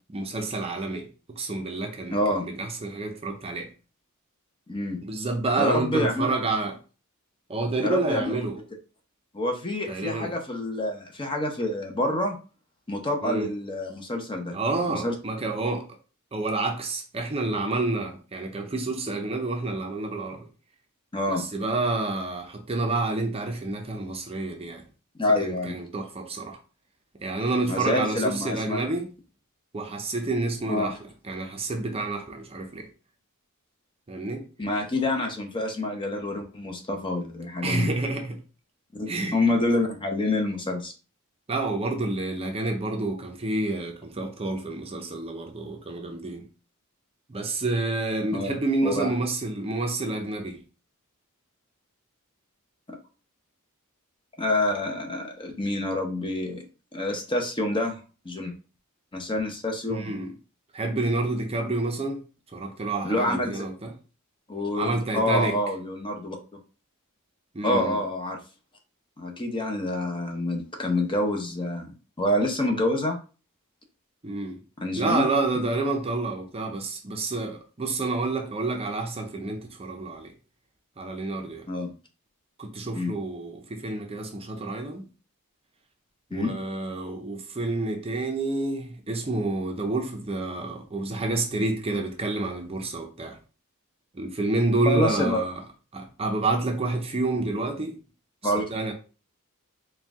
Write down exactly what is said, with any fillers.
مسلسل عالمي اقسم بالله، كان كان اه. من احسن الحاجات اللي اتفرجت عليها. امم. بالذات بقى يا لو رب انت يعمل. بتتفرج على، هو يا تقريبا رب يعملوا. هيعملوا. هو في في حاجه تقريبا. في ال... في حاجه في بره مطابقه مم. للمسلسل ده. اه مسلسل. ما كان هو، هو العكس، احنا اللي عملنا يعني، كان في سورس اجنبي واحنا اللي عملنا بالعربي. بس اه. بقى حطينا بقى عليه، انت عارف النكهة المصرية دي يعني. بس كان ايوه ايوه. كان تحفة بصراحة. يعني انا ما متفرج على زعلش سورس لما سمعت. الاجنبي، وحسيت ان اسمه ده اه. احلى، يعني حسيت بتاعنا احلى، مش عارف ليه. فاهمني؟ ما اكيد يعني عشان في اسماء جلال وريم مصطفى والحاجات دي. هم دول اللي محللين المسلسل. لا هو برضه ال- الاجانب برضه كان في كان في ابطال في المسلسل ده برضه كانوا جامدين. بس آه، بتحب اه مين مثلا، هو ممثل ممثل اجنبي؟ آه مين يا ربي؟ آه، استاسيوم ده، جوناثان استاسيوم. مم. تحب ليوناردو دي كابريو مثلا؟ اتفرجت له على اللي هو حاجات عمل قبل ز... كده وبتاع. و... عمل اه اه تايتانيك. ليوناردو برضه. اه اه امم. اه عارف. اكيد يعني ده مت- كان متجوز، آه، هو لسه متجوزها امم. لا انجينا. لا ده تقريبا طلع وبتاع، بس بس بص انا اقول لك اقول لك على احسن فيلمين تتفرج له عليه، على ليوناردو يعني. اه. كنت شوف أمم. له في فيلم كده اسمه شاتر ايلاند، و... أمم. وفيلم تاني اسمه ذا وولف اوف ذا اوف ذا حاجه ستريت كده، بيتكلم عن البورصه وبتاع. الفيلمين دول خلاص يبقى. آه، هبعت لك واحد فيهم دلوقتي. خلاص. صدقني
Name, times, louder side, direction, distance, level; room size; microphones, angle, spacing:
voice 1, 0.1-3.7 5.0-6.8 7.5-8.6 9.9-10.3 13.2-13.5 14.5-15.8 16.3-20.5 21.3-24.8 25.4-26.6 27.2-29.1 29.7-32.9 34.1-34.4 37.6-38.4 39.1-39.4 41.5-46.5 47.3-50.6 59.9-60.3 60.7-62.2 62.5-63.9 64.8-65.6 67.5-68.0 74.2-74.6 75.0-80.3 81.0-81.6 82.6-85.1 86.3-93.4 94.1-95.6 95.9-97.9 98.4-98.9, right 2 dB, 25° right, 0.6 m, -29 dB
voice 2, 2.1-2.5 4.7-5.0 5.6-6.3 7.8-8.4 9.3-12.4 12.9-14.5 14.9-15.1 21.1-21.4 25.2-25.8 27.7-28.8 30.7-30.9 34.6-37.9 38.9-40.9 48.3-49.1 52.9-53.0 54.4-56.6 56.9-58.0 58.2-58.5 59.1-60.1 63.0-63.6 64.5-66.4 67.6-68.4 69.2-73.2 74.8-75.3 81.7-81.9 82.9-83.1 86.3-86.5 94.8-95.4 98.4-98.6, left 1 dB, 25° left, 0.7 m, -27 dB
4.4 x 2.3 x 3.5 m
head